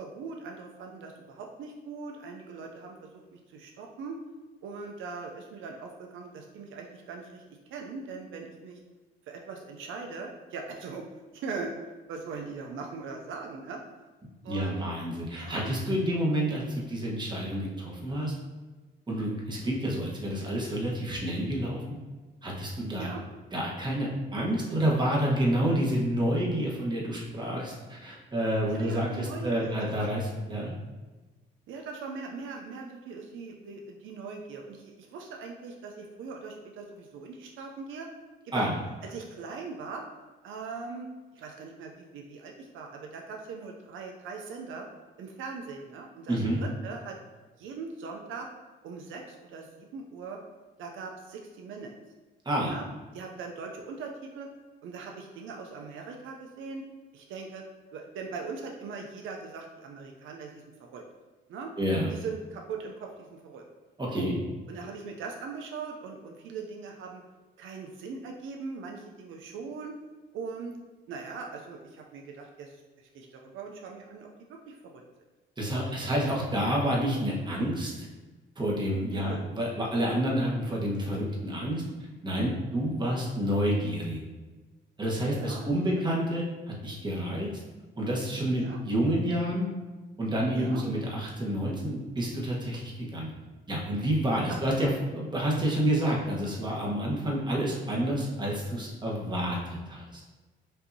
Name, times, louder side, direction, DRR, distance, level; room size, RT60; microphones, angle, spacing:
voice 1, 0.0-4.2 4.6-7.4 7.7-8.8 9.3-11.0 11.3-11.7 12.1-13.8 14.4-14.9 15.3-15.7 23.0-23.2 28.7-30.1 31.7-38.1 38.4-38.7 39.1-40.0 40.4-41.1 41.3-44.9 45.2-47.2 47.6-48.5 48.8-50.4 50.8-51.9 52.6-52.8 53.1-54.5 54.8-56.8 57.1-57.6 57.9-61.0 61.5-61.7 62.1-63.6 64.1-64.3 64.7-67.2 67.6-69.9 70.3-70.8 71.1-72.8 73.1-74.3 74.7-75.0 75.6-76.3 76.6-76.8 79.1-79.4 85.1-85.7 88.6-88.8 90.5-90.9 94.5-94.9, right 4 dB, 80° right, 1 dB, 0.5 m, -40 dB
voice 2, 14.5-18.3 19.1-21.8 22.4-23.1 23.5-30.7 38.5-38.7 46.3-46.6 52.4-52.7 61.8-62.1 64.0-64.4 75.6-77.9 78.6-81.8 82.2-84.2 85.0-86.4 86.8-87.5 88.0-89.7 90.2-93.3 93.7-100.2, equal, 20° right, -3 dB, 1.1 m, -29 dB
5.4 x 2.7 x 2.7 m, 1.3 s
cardioid pair, 90°, 20 cm